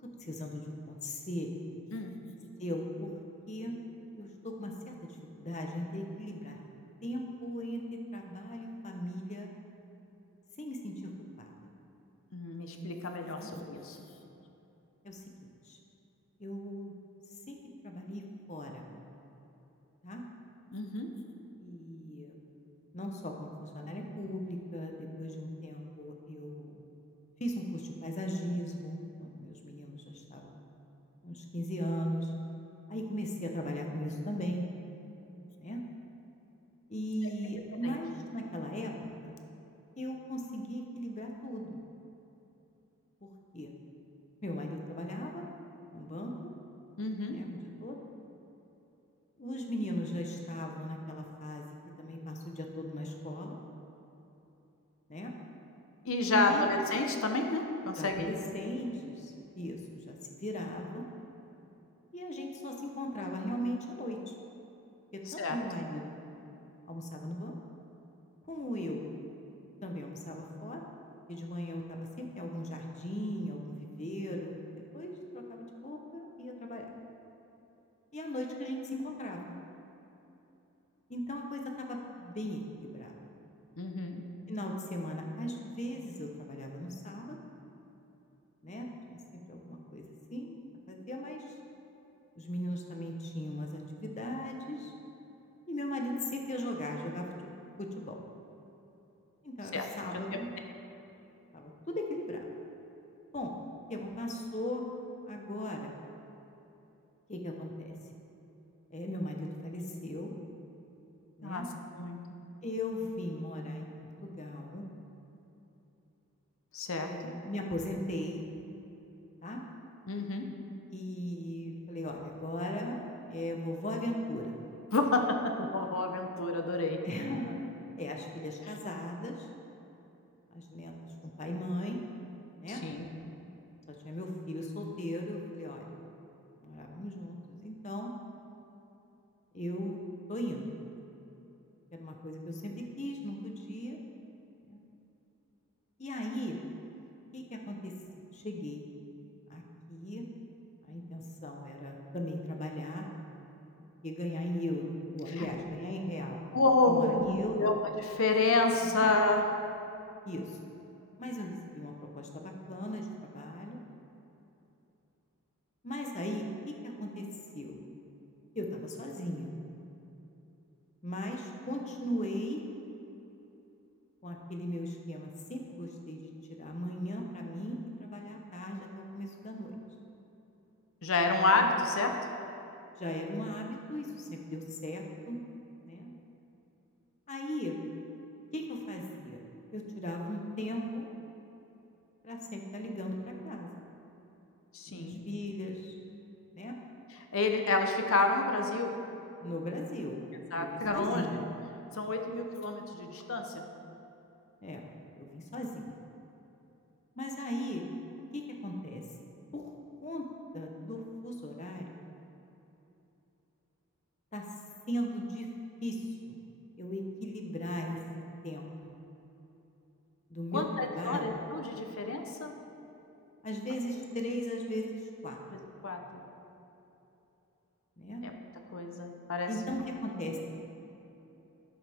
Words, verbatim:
Estou precisando de um conselho, Hum. seu, porque eu estou com uma certa dificuldade entre equilibrar tempo entre trabalho e família, sem me sentir culpada. Hum, me explica melhor sobre isso. É o seguinte, eu sempre trabalhei fora, tá? Uhum. E não só como funcionária pública, depois de um tempo eu fiz um curso de paisagismo, quando meus meninos já estavam com uns quinze anos, aí comecei a trabalhar com isso também, né. Sempre E independente. mas naquela época eu consegui equilibrar tudo. Por quê? Meu marido trabalhava no banco, né, o Uhum. dia todo. Os meninos já estavam naquela fase que também passa o dia todo na escola, né. E já E adolescente também, né, já consegue adolescentes, isso, já se viravam, e a gente só se encontrava realmente à noite. Porque tanto meu certo. marido almoçava no banco, como eu também almoçava fora, e de manhã eu estava sempre em algum jardim, algum viveiro, depois trocava de roupa e ia trabalhar. E à noite que a gente se encontrava. Então a coisa estava bem equilibrada. Uhum. Final de semana, às vezes eu trabalhava no sábado, né, tinha sempre alguma coisa assim para fazer, mas os meninos também tinham umas atividades, e meu marido sempre ia jogar, jogava fute futebol. Então era Certo, já tem um sábado, tempo. estava tudo equilibrado. Bom, o tempo passou, agora, o que que acontece? Eh, meu marido faleceu, Ah, né, sinto muito. eu vim morar em Portugal, Certo. me aposentei, tá, Uhum. e falei: "Olha, agora é vovó aventura". Vovó aventura, adorei. É, as filhas casadas, as netas com pai e mãe, né, Sim. só tinha meu filho solteiro, eu falei: "Olha", morávamos juntos, "então eu tô indo". Era uma coisa que eu sempre quis, não podia, né. E aí, o que que aconteceu? Cheguei aqui, a intenção era também trabalhar e ganhar em euro, ou aliás, ganhar em real e morar em Uou, é euro. uma diferença. Isso. Mas eu recebi uma proposta bacana de trabalho. Mas aí, o que que aconteceu? Eu estava sozinha, mas continuei com aquele meu esquema, sempre gostei de tirar a manhã para mim e trabalhar à tarde até o começo da noite. Já era um hábito, certo? Já era um hábito, isso sempre deu certo, né. Aí, o que que eu fazia? Eu tirava um tempo para sempre estar ligando para casa, minhas Sim. filhas, né, Ele elas ficaram no Brasil? no Brasil, eu Exato. vim Ficaram longe? sozinha. São oito mil quilômetros de distância? É, eu vim sozinha. Mas aí, o que que acontece? Por conta do fuso horário tá sendo difícil eu equilibrar esse tempo do meu Quantas horas trabalho. são de diferença? Às vezes três, às vezes quatro, três e quatro. né. É muita coisa, parece Então o que muito. acontece?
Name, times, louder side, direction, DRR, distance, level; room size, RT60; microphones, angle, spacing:
voice 1, 0.0-1.7 2.6-3.1 3.5-3.8 4.2-5.1 5.4-6.6 7.0-7.8 8.1-9.5 10.6-11.1 11.4-11.6 13.3-13.5 15.0-15.8 16.4-16.9 17.5-17.6 17.8-18.2 18.5-18.8 20.0-20.2 21.6-22.4 22.9-26.8 27.4-30.6 31.2-32.3 32.9-34.6 35.6-35.8 36.9-38.9 39.2-39.4 40.0-41.8 43.2-43.3 43.5-43.7 44.4-45.4 45.9-46.3 47.3-48.0 49.4-53.6 55.1-55.3 56.3-56.7 58.0-61.1 62.1-64.3 65.3-66.2 66.9-67.6 68.5-69.0 69.8-70.8 71.3-74.6 74.9-76.9 78.1-79.6 81.1-83.1 84.5-87.4 88.6-90.6 90.9-91.4 92.4-94.9 95.7-98.1 99.4-100.5 101.5-102.4 103.3-103.5 103.9-104.9 105.3-105.9 107.3-107.9 108.9-110.3 111.4-111.7 112.6-114.9 116.9-118.4 119.4-119.6 120.9-123.0 123.3-124.6 127.0-127.6 128.0-129.5 130.5-130.9 131.2-132.0 132.6-132.8 133.9-136.0 136.6-138.1 139.5-140.0 140.3-140.8 141.9-144.0 144.6-144.8 146.0-146.6 147.3-147.9 148.3-148.9 149.5-149.6 149.9-150.2 150.8-153.1 154.0-156.4 156.9-157.7 158.8-159.0 160.3-160.6 161.2-163.8 165.8-166.4 166.8-167.3 167.5-167.8 168.5-169.5 171.0-172.6 174.2-179.7 183.0-185.4 185.9-186.1 187.3-187.8 188.5-189.4 189.7-191.1 192.2-193.9 194.9-196.0 196.6-196.8 199.4-200.2 200.6-201.5 204.6-204.8 205.1-206.0 207.2-207.9 208.3-209.0 209.5-210.3 210.5-211.9 214.3-214.4 214.9-215.5 215.8-216.4 216.8-218.0 218.4-218.9 220.3-221.4 223.4-225.4 228.0-228.2 229.5-230.4, left 1 dB, 30° left, 2 dB, 0.8 m, -38 dB
voice 2, 12.3-14.0 20.7-21.1 37.8-38.0 47.0-47.4 56.1-58.3 65.4-65.6 83.8-84.2 99.7-99.9 111.4-111.6 111.9-112.2 116.7-117.1 120.1-120.5 124.9-127.0 132.8-133.0 155.4-155.5 156.5-157.7 158.0-159.4 181.0-182.1 194.7-195.2 197.3-198.9 200.5-201.3 201.9-203.6 220.5-222.5 225.5-226.2 228.2-228.3 228.7-229.5, left 3 dB, 65° left, 5 dB, 0.8 m, -29 dB
11.0 x 8.0 x 3.5 m, 3.0 s
head